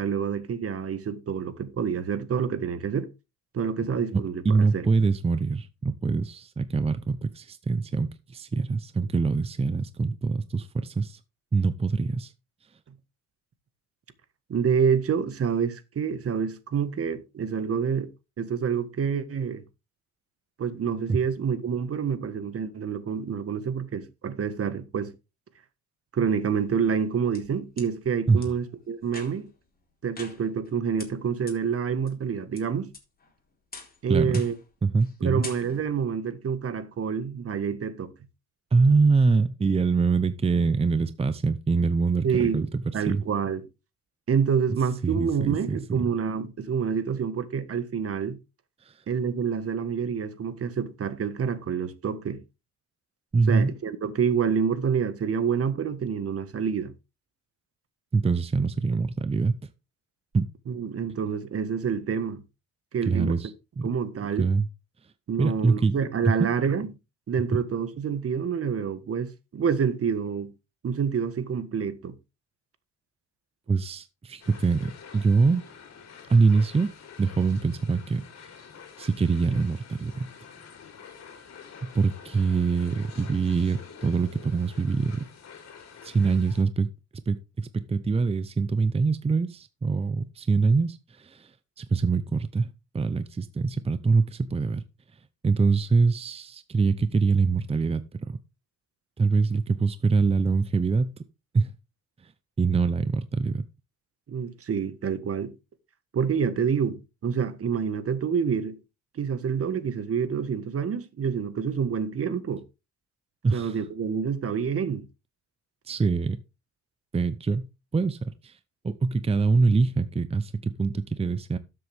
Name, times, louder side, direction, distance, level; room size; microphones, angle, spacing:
voice 1, 0.0-3.1 3.5-4.9 14.5-18.1 18.4-19.6 20.6-25.1 26.1-29.5 30.0-32.9 34.0-34.5 35.2-38.1 42.2-42.6 42.9-43.6 44.3-48.4 49.1-52.4 53.5-56.9 60.7-62.4 62.9-63.3 63.8-64.5 65.3-66.9 67.3-70.5 70.8-72.2 104.3-105.5 106.1-108.8 109.1-112.6 113.5-115.1, right 6 dB, 50° right, 1.5 m, -27 dB
voice 2, 4.1-11.2 11.5-12.3 28.3-28.4 34.1-34.4 34.8-35.5 38.7-43.2 45.0-46.0 48.8-49.0 53.3-53.7 58.1-59.6 60.3-60.5 63.1-63.5 63.8-63.9 64.4-64.7 65.4-66.0 66.2-66.5 73.7-75.6 76.3-76.9 77.2-78.3 79.0-80.3 81.8-85.3 86.0-86.9 87.3-91.5 91.8-94.8 95.4-98.4 99.2-101.2 101.5-101.7 102.2-102.3 102.6-103.7 113.4-113.8 115.9-116.4 117.1-118.6 118.8-121.6, right 4 dB, 20° right, 0.7 m, -24 dB
sound 1, 26.9-27.9 28.4-28.5 29.0-29.6 30.1-30.7 31.0-31.1 31.5-31.6 32.1-32.6 32.9-33.3 33.7-34.0 34.3-34.7 35.0-35.1 35.4-36.0, left 4 dB, 30° left, 4.2 m, -43 dB
sound 2, 74.4-86.6, left 6 dB, 60° left, 3.7 m, -47 dB
12.5 x 7.7 x 3.5 m
cardioid pair, 90°, 30 cm